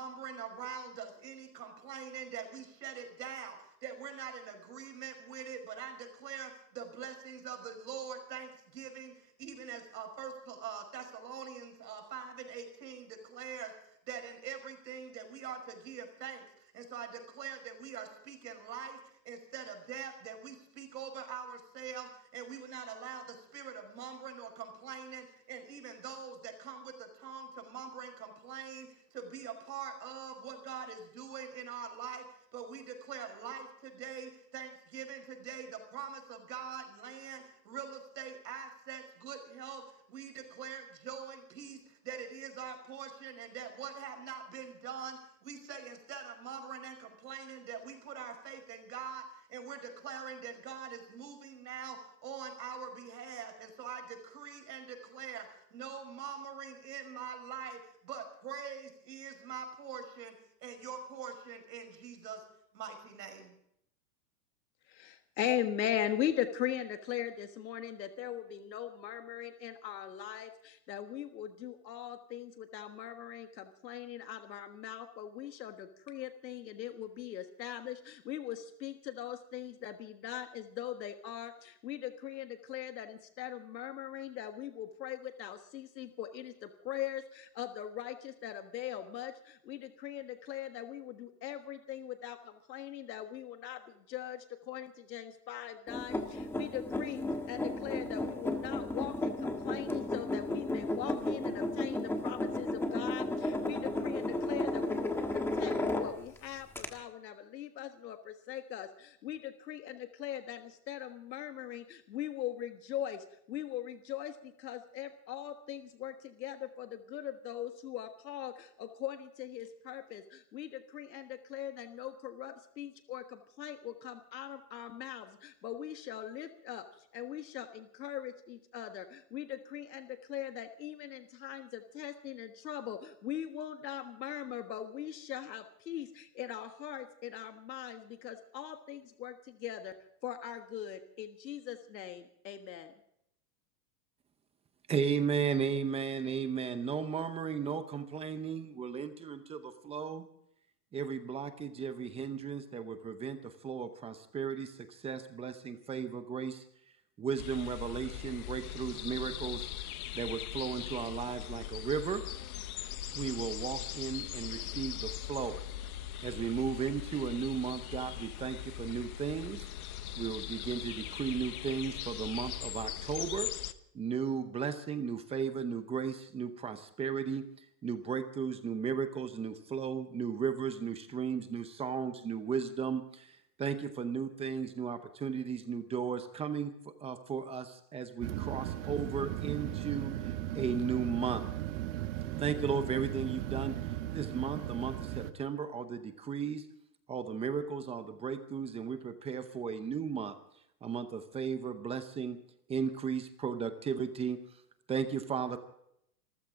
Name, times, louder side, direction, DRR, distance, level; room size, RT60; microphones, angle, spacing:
voice 1, 0.0-13.7 14.1-62.4 62.7-63.6, right 7 dB, 85° right, 6 dB, 5.7 m, -44 dB
voice 2, 64.9-139.9 140.2-142.9, left 11 dB, 85° left, 8 dB, 1.5 m, -40 dB
sound 1, 95.9-106.4 106.8-106.9, left 1 dB, 5° left, 1.4 m, -34 dB
voice 3, 144.9-150.3 150.9-156.7 157.2-159.7 160.1-162.2 163.1-165.6 166.2-169.7 170.2-173.5 173.9-191.4 192.3-196.7 197.1-200.4 200.8-202.4 202.7-204.4 204.9-205.6, right 6 dB, 10° right, 10 dB, 0.7 m, -35 dB
sound 2, 157.4-173.7, left 12 dB, 60° left, 1.2 m, -40 dB
Taking of from Sacramento, 188.2-195.3, right 14 dB, 50° right, 1.3 m, -37 dB
26.0 x 14.5 x 3.7 m, 0.73 s
supercardioid pair, 145°, 50 cm